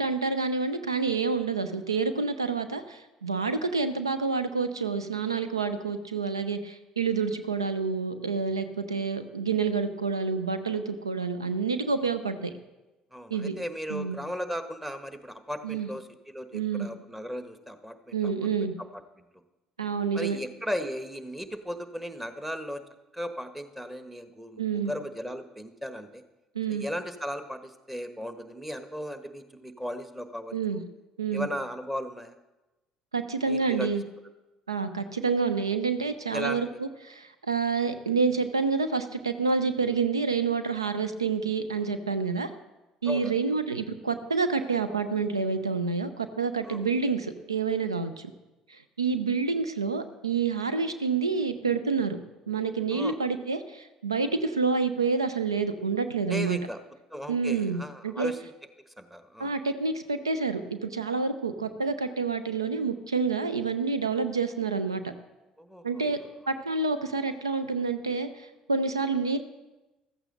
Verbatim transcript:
అంటారు గానివ్వండి, కానీ ఏం ఉండదసలు. తేరుకున్న తర్వాత వాడుకకి ఎంత బాగా వాడుకోవచ్చో, స్నానాలకి వాడుకోవచ్చు, అలాగే ఇల్లు తుడుచుకోవడాలు, ఆహ్, లేకపోతే గిన్నెలు కడుక్కోవడాలు, బట్టలు ఉతుక్కోవడాలు అన్నిటికి ఉపయోగపడతాయి అవును. ఇవి. అయితే మీరు హ్మ్. గ్రామంలో గాకుండా మరిప్పుడు హ్మ్. అపార్ట్‌మెంట్‌లో, సిటీలో ఎక్కడ హ్మ్. ఇప్పుడు నగరంలో చూస్తే అపార్ట్‌మెంట్లు, హ్మ్. హ్మ్. అపార్ట్‌మెంట్లు, అపార్ట్‌మెంట్లు. అవును. మరి నిజమే. ఎక్కడ ఎ ఈ నీటి పొదుపుని నగరాల్లో చక్కగా పాటించాలని నీ గు హ్మ్. భూగర్భ జలాలు పెంచాలంటే సో, హ్మ్. ఎలాంటి సలహాలు పాటిస్తే బావుంటుంది? మీ అనుభవం అంటే మీ చు మీ కాలనీస్‌లో కావచ్చు, హ్మ్. హ్మ్. ఏవన్నా అనుభవాలున్నాయా? ఖచ్చితంగా నీటి నిల్వ అండి. చేసుకోవడం. ఆ! ఖచ్చితంగా ఉన్నాయి. ఏంటంటే చాలా ఎలాంటివి? వరకు ఆహ్, నేను చెప్పాను గదా! ఫస్ట్ టెక్నాలజీ పెరిగింది. రెయిన్ వాటర్ హార్వెస్టింగ్‌కి అని చెప్పాను గదా! ఈ అవునండి. రెయిన్ అవును. వాటర్ ఇప్పుడు కొత్తగా కట్టే అపార్ట్‌మెంట్లు ఏవైతే ఉన్నాయో, కొత్తగా కట్టే అవును. బిల్డింగ్స్ ఏవైనా గావచ్చు. ఈ బిల్డింగ్స్‌లో ఈ హార్వెస్టింగ్‌ది పెడుతున్నారు. మనకి నీళ్లు ఆ! పడితే బయటికి ఫ్లో అయిపోయేది అసలు లేదు. ఉండట్లేదనమాట. లేదింక. మొత్తం ఓకే. హ్మ్. ఆ! అంటే హార్వెస్టింగ్ టెక్నిక్స్ అంటారు. ఆ! ఆ! టెక్నిక్స్ పెట్టేశారు. ఇప్పుడు చాలా వరకు కొత్తగా కట్టే వాటిల్లోనే ముఖ్యంగా ఇవన్నీ డెవలప్ జేస్తున్నారనమాట. అంటే ఓహోహోహో! పట్టణాల్లో ఒకసారి ఎట్లా ఉంటుందంటే కొన్నిసార్లు నీరు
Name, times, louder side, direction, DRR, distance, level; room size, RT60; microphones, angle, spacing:
voice 1, 0.0-12.5 13.3-13.5 13.9-14.2 15.6-15.9 16.5-16.9 18.1-18.7 19.8-20.4 24.6-24.9 26.5-26.8 30.5-30.8 31.2-31.5 33.1-34.0 34.7-42.5 43.0-48.3 48.7-52.2 52.5-56.6 57.3-58.3 59.4-65.1 65.8-66.2 66.5-69.4, right 4 dB, 80° right, 11 dB, 0.6 m, -28 dB
voice 2, 13.1-18.3 18.9-19.2 20.1-22.8 23.1-26.2 26.7-30.8 31.3-32.3 33.4-33.9 36.3-36.8 43.1-43.3 46.6-46.9 52.9-53.2 56.3-56.8 57.1-58.5 59.0-59.5 65.6-66.1, equal, 5° right, 9 dB, 1.3 m, -36 dB
14.5 x 14.0 x 3.9 m, 1.1 s
figure-of-eight pair, 55°, 3 cm